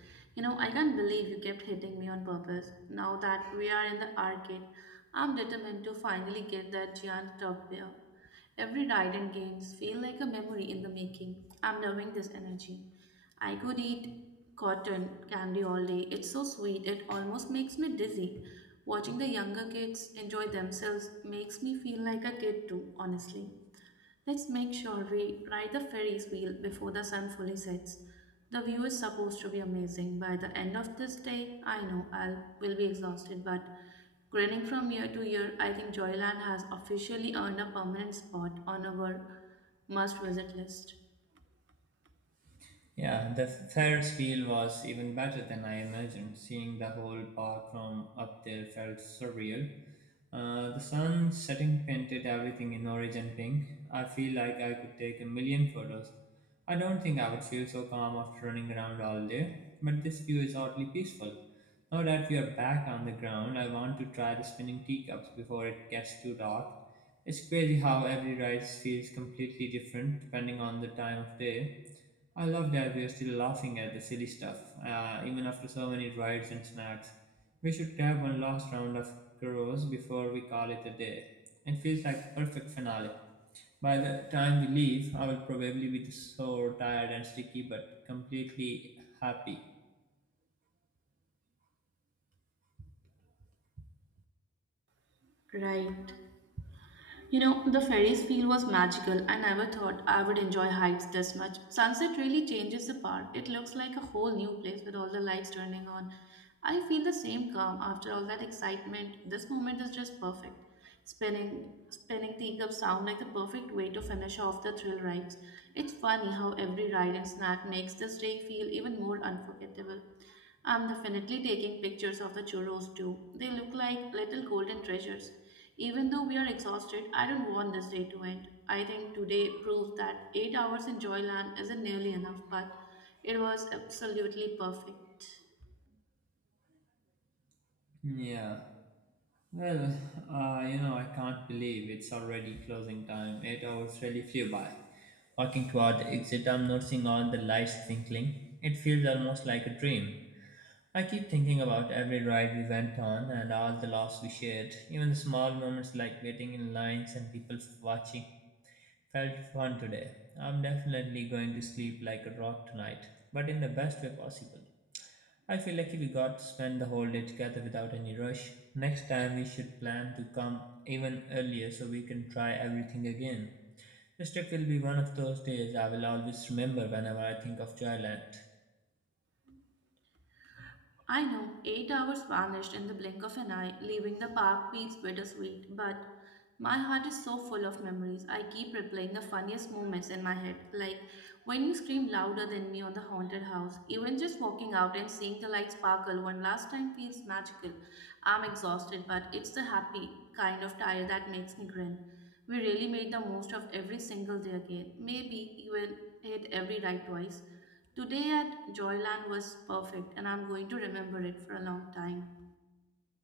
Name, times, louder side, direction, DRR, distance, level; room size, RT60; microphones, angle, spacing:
voice 1, 0.0-8.0 8.3-12.8 13.4-14.1 14.6-23.5 24.3-27.9 28.5-34.0 34.3-39.4 39.9-40.8 95.5-96.2 96.8-110.5 110.8-110.9 111.2-111.7 112.1-128.4 128.7-135.4 179.5-179.6 180.4-180.7 181.1-202.0 202.5-206.0 206.2-207.4 208.0-212.3, right 2 dB, 55° right, 6 dB, 1.1 m, -35 dB
voice 2, 42.6-49.7 50.3-56.1 56.7-59.5 59.8-61.4 61.9-66.7 67.3-71.7 72.4-77.1 77.6-79.1 79.4-81.2 81.6-83.2 83.5-89.6 138.0-138.7 139.5-148.4 148.6-158.3 158.6-163.0 163.3-164.6 164.9-173.5 173.8-178.5, right 3 dB, 40° right, 4 dB, 0.5 m, -35 dB
13.0 x 7.5 x 9.0 m, 1.2 s
head